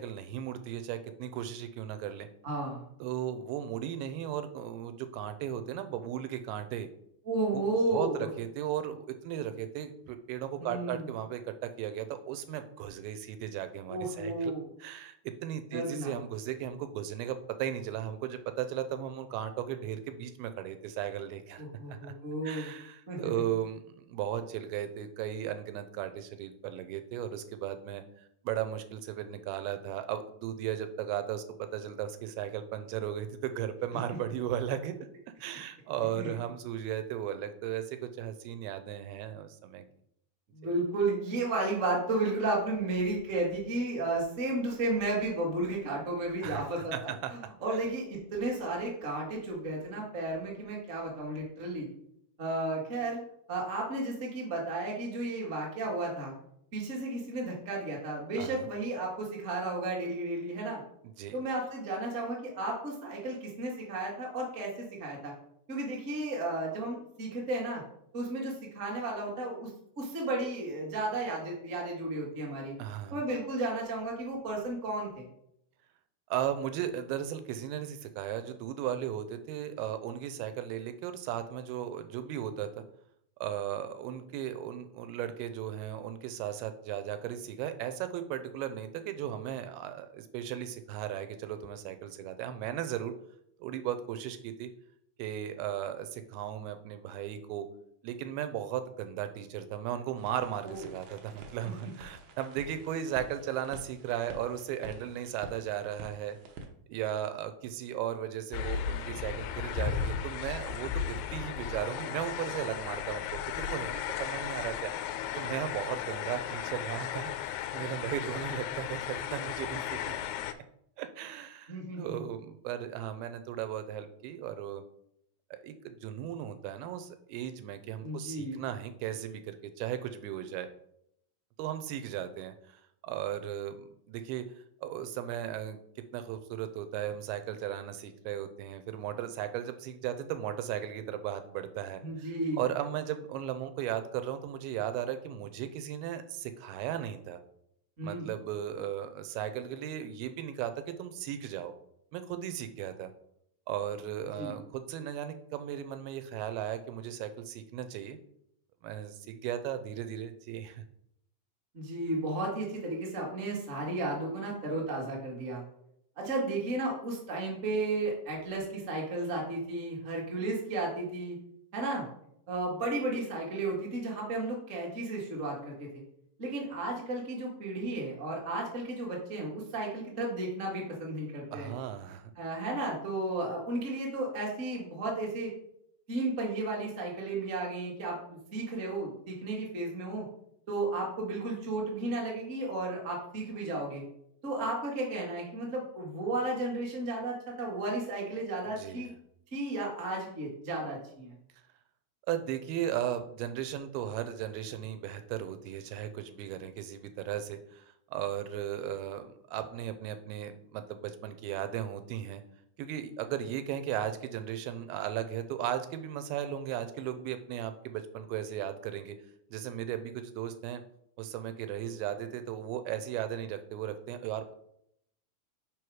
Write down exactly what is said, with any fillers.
Cycle नहीं मुड़ती है, चाहे कितनी कोशिशें क्यों ना कर लें। हाँ। तो वो मुड़ी नहीं और अ, वो जो काँटे होते हैं ना बबूल के काँटे, वो बहुत ओहो! रखे थे और इतने रखे थे प पेड़ों को काट-काट के हुँ। वहाँ पे इकट्ठा किया गया था, उसमें घुस गई सीधे जाके हमारी साइकिल। ओहो! इतनी तेज़ी से हम दर्दनाक। घुसे कि हमको घुसने का पता ही नहीं चला। हमको जब पता चला तब हम उन काँटों के ढेर के बीच में खड़े थे साइकिल लेकर। ओह हो, हो, हो! तो उम, बहुत छिल गए थे, कई अनगिनत काँटे शरीर पर लगे थे और उसके बाद में बड़ा मुश्किल से फिर निकाला था। अब दूधिया जब तक आता उसको पता चलता उसकी साइकिल पंक्चर हो गई थी, तो घर पे मार पड़ी वो अलग और हम सूझ गए थे वो अलग। तो ऐसी कुछ हसीन यादें हैं उस समय की। जी। बिल्कुल, ये वाली बात तो बिल्कुल आपने मेरी कह दी कि अ, सेम टू सेम मैं भी बबूल के काँटों में भी जा फँसा था और देखिए इतने सारे काँटे चुभ गए थे ना पैर में कि मैं क्या बताऊँ लिटरली। अ, ख़ैर अ, आपने जैसे कि बताया कि जो ये वाक़या हुआ था, पीछे से किसी ने धक्का दिया था, हाँ, बेशक हाँ। वही आपको सिखा रहा होगा डेली-डेली, है ना? जी। तो मैं आपसे जानना चाहूँगा कि आपको साइकिल किसने सिखाया था और कैसे सिखाया था? क्योंकि देखिए अ, जब हम सीखते हैं ना, तो उसमें जो सिखाने वाला होता है उस उससे बड़ी अ, ज़्यादा यादें यादें जुड़ी होती हैं हमारी। तो हाँ। मैं बिल्कुल जानना चाहूँगा कि वो पर्सन कौन थे? अ, मुझे दरअसल किसी ने नहीं सिखाया, जो दूध वाले होते थे अ, उनकी साइकिल ले लेके और साथ में जो जो भी होता था अ, उनके उन उन लड़के जो हैं, उनके साथ-साथ जा जाकर ही सीखा है। ऐसा कोई पर्टिकुलर नहीं था कि जो हमें अ, स्पेशली सिखा रहा है कि चलो तुम्हें साइकिल सिखाते हैं। हाँ, मैंने ज़रूर थोड़ी बहुत कोशिश की थी कि अ, सिखाऊँ मैं अपने भाई को, लेकिन मैं बहुत गंदा टीचर था। मैं उनको मार-मार के ओह! सिखाता था मतलब अब देखिए कोई साइकिल चलाना सीख रहा है और उससे हैंडल नहीं साधा जा रहा है या अ, किसी और वजह से वो उनकी साइकिल गिर जा रही है, तो मैं वो तो गिरती ही बेचारों की, मैं ऊपर से अलग मारता उनको कि तेरे को हैंडल पकड़ना नहीं आ रहा क्या? तो मैं बहुत गंदा टीचर रहा था। मेरा भाई रोने लगता था, कहता था मुझे नहीं सीखना है। तो पर हाँ, मैंने थोड़ा बहुत हेल्प की और अ, एक जुनून होता है ना उस ऐज में कि हमको जी। सीखना है कैसे भी करके, चाहे कुछ भी हो जाए। तो हम सीख जाते हैं और देखिए अ, उस समय अ, कितना खूबसूरत होता है, हम साइकिल चलाना सीख रहे होते हैं, फिर मोटरसाइकिल जब सीख जाते हैं तो मोटरसाइकिल की तरफ हाथ बढ़ता है। जी। और अब मैं जब उन लम्हों को याद कर रहा हूँ तो मुझे याद आ रहा है कि मुझे किसी ने सिखाया नहीं था। हुँ। मतलब अ, साइकिल के लिए ये भी नहीं कहा था कि तुम सीख जाओ, मैं खुद ही सीख गया था। और जी। अ, खुद से न जाने कब मेरे मन में ये ख़्याल आया कि मुझे साइकिल सीखना चाहिए। मैं सीख गया था धीरे-धीरे। जी। जी, बहुत ही अच्छी तरीके से आपने सारी यादों को ना तरोताज़ा कर दिया। अच्छा देखिए ना उस टाइम पे एटलस की साइकिल्स आती थी, हरक्यूलिस की आती थी, है ना? अ, बड़ी-बड़ी साइकिलें होती थी जहाँ पे हम लोग कैंची से शुरुआत करते थे। लेकिन आजकल की जो पीढ़ी है और आजकल के जो बच्चे हैं उस साइकिल की तरफ देखना भी पसंद नहीं करते हैं। हाँ। अ, है ना? तो अ, उनके लिए तो ऐसी बहुत ऐसे तीन पहिए वाली साइकिलें भी आ गई हैं कि आप सीख रहे हो, सीखने की फ़ेज़ में हो, तो आपको बिल्कुल चोट भी ना लगेगी और आप सीख भी जाओगे। तो आपका क्या कहना है कि मतलब वो वाला जनरेशन ज़्यादा अच्छा था, वो वाली साइकिलें ज़्यादा जी। अच्छी थी या आज की ज़्यादा अच्छी हैं? अ, देखिए अ, जनरेशन तो हर जनरेशन ही बेहतर होती है, चाहे कुछ भी करें किसी भी तरह से और अ, अपने अपने अपने मतलब बचपन की यादें होती हैं। क्योंकि अगर ये कहें कि आज की जनरेशन अ, अलग है, तो आज के भी मसाइल होंगे, आज के लोग भी अपने आप के बचपन को ऐसे याद करेंगे। जैसे मेरे अभी कुछ दोस्त हैं, उस समय के रईस ज़्यादे थे, तो वो ऐसी यादें नहीं रखते, वो रखते हैं यार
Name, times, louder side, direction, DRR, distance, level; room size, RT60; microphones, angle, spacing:
voice 1, 0.0-2.3 3.0-6.9 7.5-7.6 7.9-14.5 14.8-21.6 21.9-22.1 22.4-34.9 35.4-39.8 40.6-40.7 46.4-47.3 47.7-47.8 58.4-58.7 61.0-61.4 72.8-73.2 76.3-82.8 83.4-93.1 93.6-94.7 95.2-97.7 98.0-106.4 106.9-114.9 115.4-120.3 121.0-124.8 125.5-130.7 131.6-134.5 134.8-135.8 136.1-142.3 142.6-147.4 148.0-151.7 152.1-153.1 153.7-158.2 158.8-160.8 181.5-182.3 198.8-199.1 202.3-212.4 212.8-219.2 219.5-220.8 221.2-224.5, right 11 dB, 90° right, 10 dB, 2.6 m, -36 dB
voice 2, 2.4-2.8 7.2-8.3 10.6-11.1 13.9-14.7 15.7-16.1 21.6-22.7 23.1-23.3 33.9-34.0 36.1-36.4 40.5-51.9 52.4-53.2 53.5-56.3 56.7-60.8 61.3-65.3 65.7-67.8 68.1-69.7 70.0-72.7 73.1-75.3 100.6-100.8 101.6-101.7 121.7-122.2 128.0-128.6 142.0-142.6 148.0-148.3 154.4-154.5 161.7-165.6 166.2-171.4 171.7-172.1 172.5-176.0 176.4-181.7 182.4-185.5 186.1-190.3 190.7-194.0 194.4-199.1 199.5-201.3, right 2 dB, 45° right, -2 dB, 0.9 m, -33 dB
sound 1, 100.2-106.7, right 3 dB, 70° right, 2.0 m, -49 dB
sound 2, 108.5-120.5, left 9 dB, 90° left, 2.5 m, -35 dB
5.6 x 4.9 x 4.6 m, 0.72 s
omnidirectional pair, 4.3 m